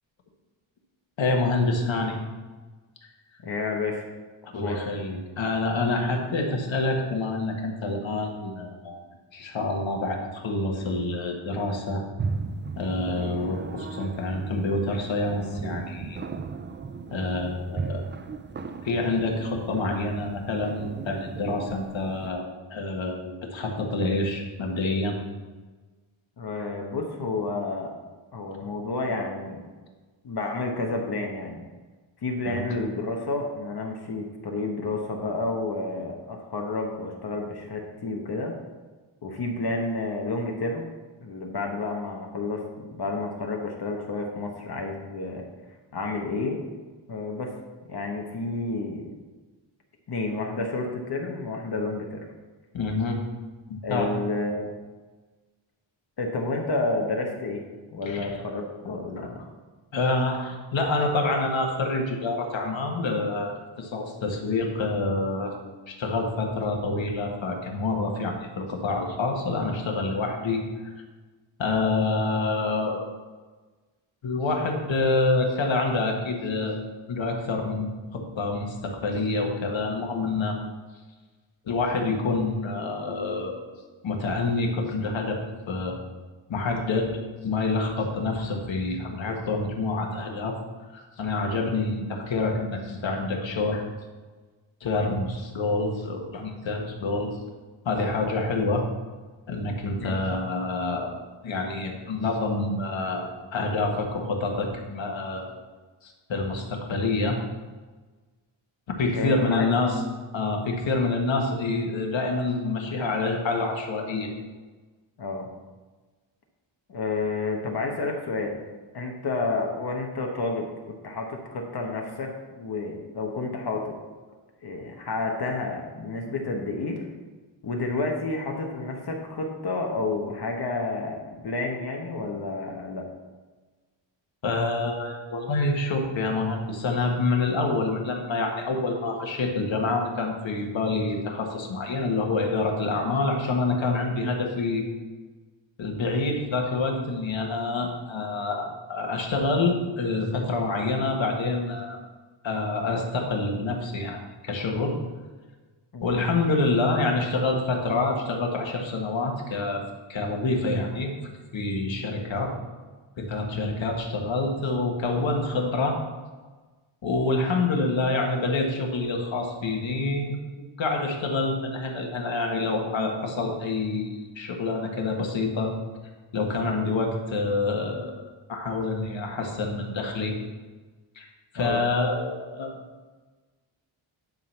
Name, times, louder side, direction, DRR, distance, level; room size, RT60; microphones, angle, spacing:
voice 1, 1.2-2.2 4.5-9.0 9.3-12.0 12.7-16.2 17.1-18.0 18.8-22.4 22.7-25.2 32.5-32.6 52.7-53.2 53.7-54.1 58.0-58.3 58.8-59.5 59.9-63.5 63.8-65.5 65.9-70.6 71.6-73.1 74.2-76.8 77.1-80.6 81.6-83.5 84.0-85.4 85.7-86.0 86.5-87.1 87.4-90.6 90.9-93.8 94.8-97.4 97.8-98.8 99.5-101.1 101.4-105.5 106.0-107.4 109.0-110.0 110.3-114.3 134.4-144.8 145.8-152.0 152.4-154.9 156.0-159.8 160.1-161.1 161.5-162.5 163.2-166.0 167.0-175.7 176.3-178.1 178.5-180.4 181.1-181.3 181.5-182.8, left 3 dB, 70° left, 2 dB, 1.6 m, -27 dB
voice 2, 3.4-4.1 4.5-4.8 26.4-27.9 28.3-29.6 30.2-31.6 32.2-38.6 39.2-40.9 41.2-42.6 42.9-45.4 45.9-46.6 47.1-47.5 47.9-49.1 50.1-52.3 53.8-54.7 56.2-57.6 57.9-59.4 99.9-100.2 109.1-109.7 115.2-115.5 116.9-118.6 118.9-123.9 124.6-127.1 127.6-133.1 155.9-156.2 163.5-163.7 181.5-181.9, left 3 dB, 50° left, 2 dB, 1.1 m, -30 dB
sound 1, 12.2-22.3, right 4 dB, 25° right, 0.3 m, -36 dB
10.5 x 3.9 x 5.7 m, 1.3 s
wide cardioid pair, 135°, 48 cm